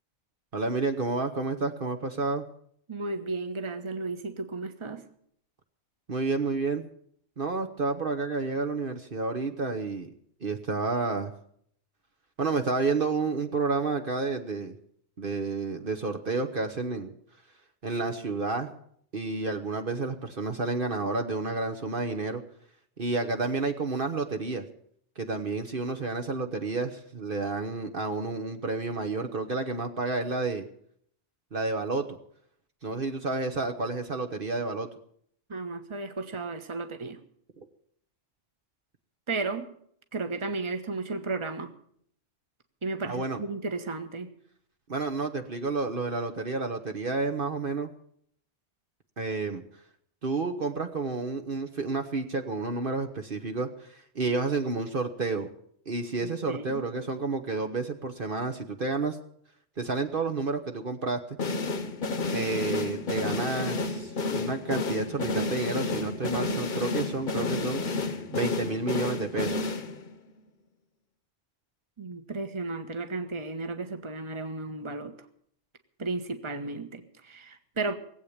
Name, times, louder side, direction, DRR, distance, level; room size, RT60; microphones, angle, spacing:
voice 1, 0.5-2.5 6.1-6.8 7.4-10.1 10.4-11.3 12.4-14.7 15.2-17.1 17.8-18.7 19.1-22.4 23.0-24.6 25.2-30.7 31.5-32.2 32.8-34.9 43.0-43.4 44.9-47.9 49.2-49.6 50.2-55.5 55.9-59.2 59.8-61.2 62.3-69.6, right 3 dB, 50° right, 5 dB, 1.3 m, -30 dB
voice 2, 2.9-5.0 35.5-37.2 39.3-39.7 40.1-41.7 42.8-44.3 56.4-56.8 72.0-75.1 76.0-77.9, right 3 dB, 25° right, 7 dB, 1.3 m, -34 dB
sound 1, 61.4-70.2, left 3 dB, 50° left, 1.1 m, -31 dB
19.5 x 8.3 x 8.7 m, 0.66 s
omnidirectional pair, 1.2 m